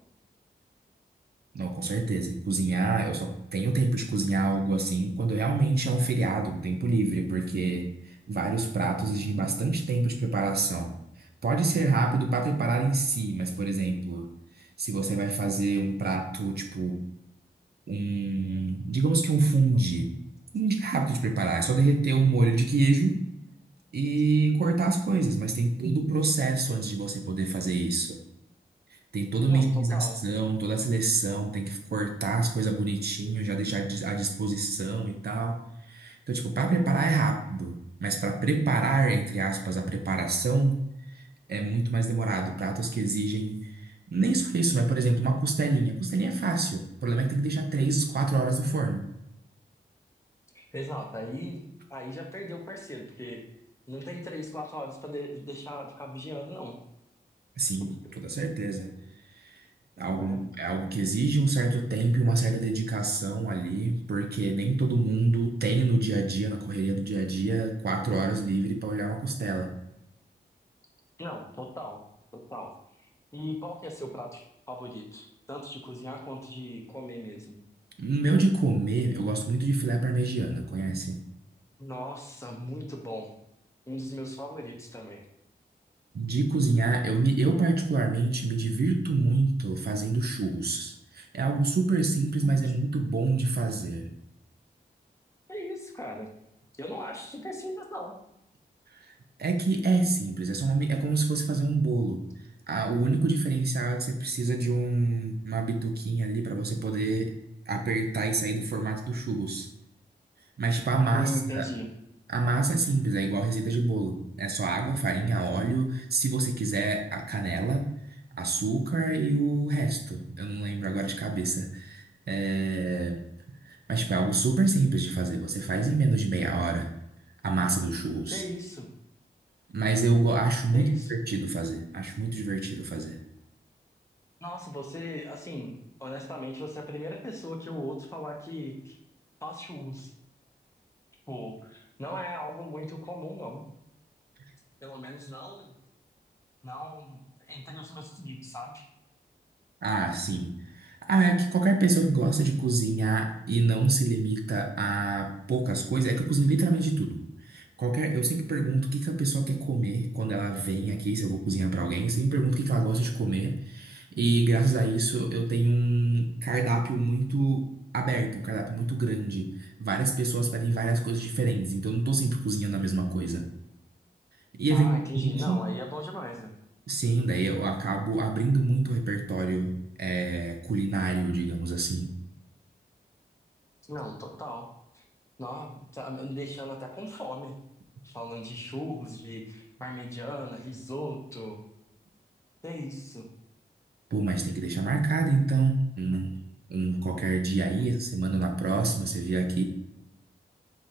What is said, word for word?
Não, com certeza. Cozinhar, eu só tenho tempo de cozinhar algo assim quando realmente é um feriado, um tempo livre, porque vários pratos exigem bastante tempo de preparação. Pode ser rápido para preparar em si, mas, por exemplo, se você vai fazer um prato tipo um, digamos que um fondue, um dia rápido de preparar, é só derreter um molho de queijo e cortar as coisas, mas tem todo o processo antes de você poder fazer isso. Tem toda uma Não, total. higienização, toda a seleção, tem que cortar as coisas bonitinho, já deixar à disposição e tal. Então, tipo, para preparar é rápido, mas para preparar, entre aspas, a preparação é muito mais demorado. Pratos que exigem nem só isso, mas, por exemplo, uma costelinha. Costelinha é fácil, o problema é que tem que deixar três, quatro horas no forno. Exato, aí, aí já perdeu o parceiro, porque não tem três, quatro horas para deixar ficar vigiando, não. Sim, com toda certeza. Algo, é algo que exige um certo tempo e uma certa dedicação ali, porque nem todo mundo tem no dia a dia, na correria do dia a dia, quatro horas livre para olhar uma costela. Não, total, total. E qual que é seu prato favorito? Tanto de cozinhar quanto de comer mesmo. No meu de comer, eu gosto muito de filé parmegiana, conhece? Nossa, muito bom. Um dos meus favoritos também. De cozinhar, eu, me- eu particularmente me divirto muito fazendo churros. É algo super simples, mas é muito bom de fazer. É isso, cara. Eu não acho super simples, não. É que é simples, é só uma, é como se fosse fazer um bolo. Ah, o único diferencial é que você precisa de um, uma bituquinha ali para você poder apertar e sair do formato do churros. Mas tipo, a Hum, massa, entendi. a massa é simples, é igual receita de bolo. É só água, farinha, óleo, se você quiser a canela, açúcar e o resto. Eu não lembro agora de cabeça. É, mas tipo, é algo super simples de fazer. Você faz em menos de meia hora a massa dos É churros. isso, Mas eu acho é muito isso. divertido fazer. Acho muito divertido fazer. Nossa, você, assim, honestamente, você é a primeira pessoa que eu ouço falar que faz churros. Tipo, não é algo muito comum, não. Pelo menos não, não entre os meus amigos, sabe? Ah, sim. Ah, é que qualquer pessoa que gosta de cozinhar e não se limita a poucas coisas, é que eu cozinho literalmente de tudo. Qualquer, eu sempre pergunto o que que a pessoa quer comer quando ela vem aqui, se eu vou cozinhar para alguém, eu sempre pergunto o que que ela gosta de comer. E graças a isso eu tenho um cardápio muito aberto, um cardápio muito grande. Várias pessoas pedem várias coisas diferentes, então eu não tô sempre cozinhando a mesma coisa. E Ah, entendi. Não, eventualmente aí é bom demais, né? sim, daí eu acabo abrindo muito o repertório é, culinário, digamos assim. Não, total. Não, tá me deixando até com fome. Falando de churros, de parmegiana, risoto. É isso. Pô, mas tem que deixar marcado então. Um, um qualquer dia aí, essa semana ou na próxima, você vier aqui.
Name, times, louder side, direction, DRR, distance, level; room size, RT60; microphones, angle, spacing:
voice 1, 1.5-14.3 14.6-17.0 17.9-20.1 20.5-23.2 23.9-28.2 28.9-40.8 41.1-49.0 57.6-58.9 59.3-59.6 60.0-69.7 78.0-81.2 86.1-94.1 98.9-99.1 99.4-102.2 102.7-107.3 107.7-109.7 110.6-111.6 112.3-117.9 118.3-123.2 123.6-126.9 127.4-128.4 129.7-133.2 149.8-167.7 167.9-173.5 174.6-174.9 175.1-175.6 176.9-182.1 194.1-196.3 196.7-199.6, right 3 dB, 60° right, 4 dB, 0.5 m, -27 dB
voice 2, 29.5-30.2 50.5-53.4 53.9-56.8 57.8-58.1 60.2-60.4 71.2-72.0 72.3-72.7 73.3-77.6 81.8-83.3 83.9-85.2 92.4-92.7 95.5-96.3 96.8-98.1 111.1-111.9 128.3-128.9 130.7-131.1 134.4-135.7 136.0-139.0 139.4-140.1 141.3-143.6 144.8-145.7 146.6-147.2 147.5-148.8 174.7-176.5 183.9-184.7 184.9-185.0 185.4-187.5 188.0-191.6 192.6-193.3, equal, 15° left, 1 dB, 0.8 m, -38 dB
3.7 x 2.9 x 2.6 m, 0.81 s
cardioid pair, 40°, 19 cm